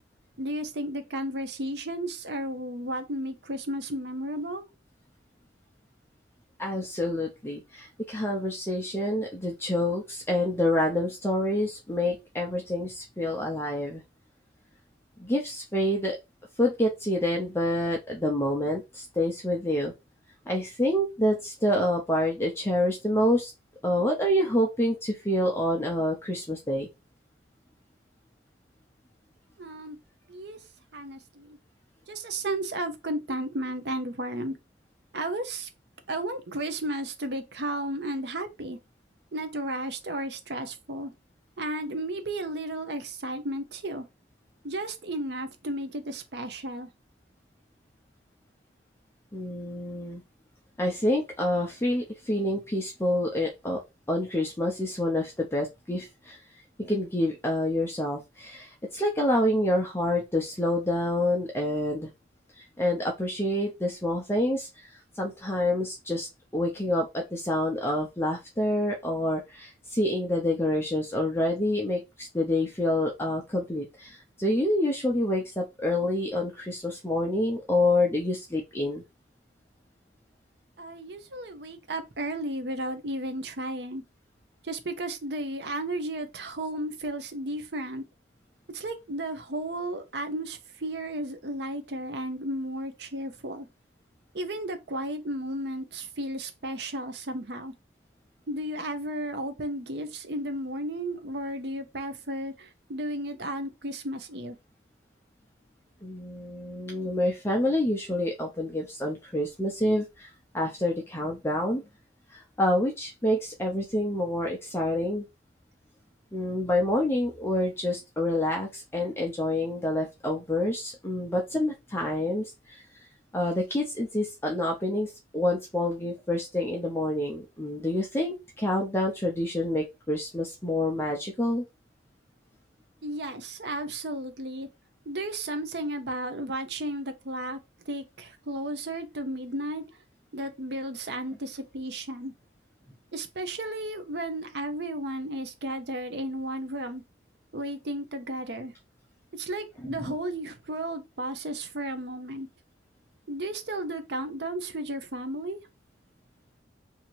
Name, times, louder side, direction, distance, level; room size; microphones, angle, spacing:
voice 1, 0.4-4.7 29.6-30.0 30.3-30.6 30.9-31.6 32.1-34.6 35.1-35.7 36.1-38.8 39.3-41.1 41.6-44.1 44.6-46.9 80.8-84.0 84.6-88.0 88.7-93.7 94.3-97.7 98.5-104.6 133.0-134.7 135.1-137.6 137.9-139.8 140.3-142.3 143.1-147.0 147.5-148.7 149.3-152.5 153.3-155.6, right 1 dB, 60° right, 0.7 m, -33 dB
voice 2, 6.6-14.0 15.2-16.2 16.6-19.9 20.5-23.5 23.8-26.9 49.3-50.2 50.8-53.8 54.1-56.4 56.8-62.1 62.6-66.3 66.5-79.0 106.0-110.3 110.5-111.8 112.3-115.2 116.3-123.0 123.3-131.6 149.9-150.1, left 1 dB, 15° left, 0.6 m, -27 dB
2.9 x 2.7 x 4.4 m
head